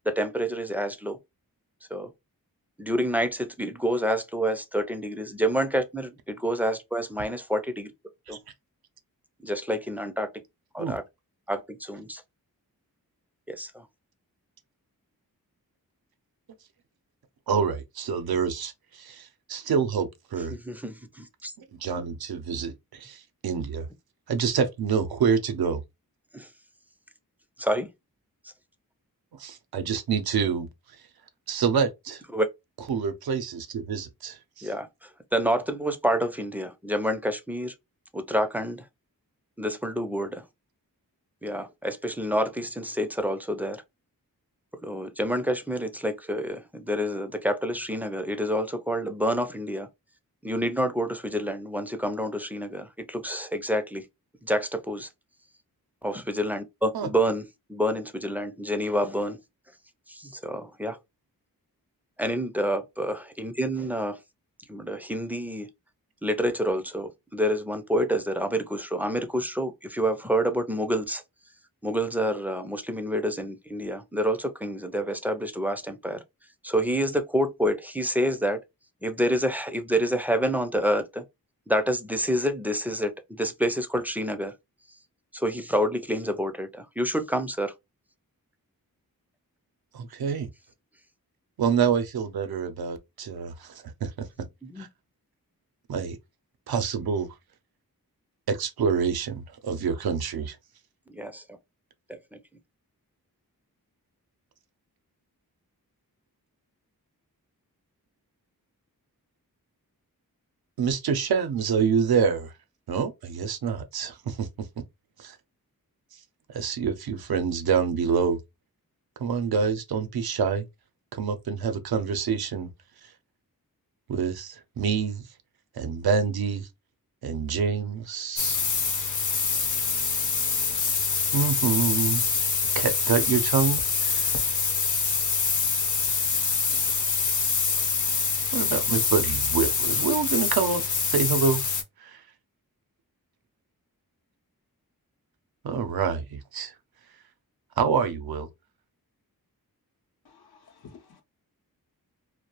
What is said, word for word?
the temperature is as low. So during nights it, it goes as low as thirteen degrees. Jammu and Kashmir, it goes as low as minus forty degrees. So just like in Antarctic or oh. Arctic zones. Yes, sir. All right, so there's still hope for Johnny to visit India. I just have to know where to go. Sorry? I just need to select Where? cooler places to visit. Yeah, the northernmost part of India, Jammu and Kashmir, Uttarakhand, this will do good. Yeah, especially northeastern states are also there. So Jammu and Kashmir, it's like uh, there is uh, the capital is Srinagar. It is also called Burn of India. You need not go to Switzerland once you come down to Srinagar. It looks exactly juxtapose of Switzerland. Uh, oh. Bern, Bern in Switzerland, Geneva, Bern. So yeah, and in the uh, Indian uh, Hindi literature also, there is one poet as there, Amir Khusro. Amir Khusro, if you have heard about Mughals, Mughals are uh, Muslim invaders in India. They're also kings. They have established a vast empire. So he is the court poet. He says that if there is a if there is a heaven on the earth, that is this is it. This is it. This place is called Srinagar. So he proudly claims about it. You should come, sir. Okay. Well, now I feel better about uh, my possible exploration of your country. Yes, sir. Definitely. Mister Shams, are you there? No, I guess not. I see a few friends down below. Come on, guys, don't be shy. Come up and have a conversation with me and Bandy and James. Mm-hmm. Cat got your tongue? What about my buddy Will? Is Will gonna come up, say hello? All right. How are you, Will?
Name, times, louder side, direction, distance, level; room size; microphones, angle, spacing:
voice 1, 0.1-1.2 1.9-2.1 2.8-7.9 8.3-8.4 9.4-10.3 10.7-11.0 11.5-12.2 13.5-13.9 20.5-21.5 26.3-26.5 27.6-27.9 32.3-32.5 34.6-37.7 38.1-38.9 39.6-40.4 41.4-43.8 44.8-49.9 50.4-54.1 54.4-55.1 56.0-59.4 60.1-61.0 62.2-64.2 64.7-65.7 66.2-71.2 71.8-76.2 76.6-78.6 79.0-81.2 81.7-84.5 85.3-87.7 94.6-94.9 101.1-101.4 102.1-102.4, equal, 5° right, 0.4 m, -28 dB
voice 2, 17.5-20.5 21.8-23.9 24.3-25.8 29.3-30.7 31.5-32.2 32.9-34.7 56.9-57.1 89.9-90.5 91.6-94.3 94.8-94.9 95.9-96.2 96.7-97.3 98.5-100.6 110.8-112.5 112.9-114.7 115.2-115.4 116.5-118.4 119.2-120.6 121.1-122.7 124.1-125.2 125.8-126.7 127.2-128.6 131.3-132.2 132.8-134.4 138.5-141.6 142.0-142.2 145.6-146.7 147.8-148.5, right 6 dB, 75° right, 0.5 m, -27 dB
sound 1, 128.4-141.8, left 5 dB, 55° left, 0.7 m, -25 dB
voice 3, 150.2-151.2, left 5 dB, 85° left, 0.7 m, -52 dB
2.3 x 2.0 x 2.9 m
cardioid pair, 55°, 37 cm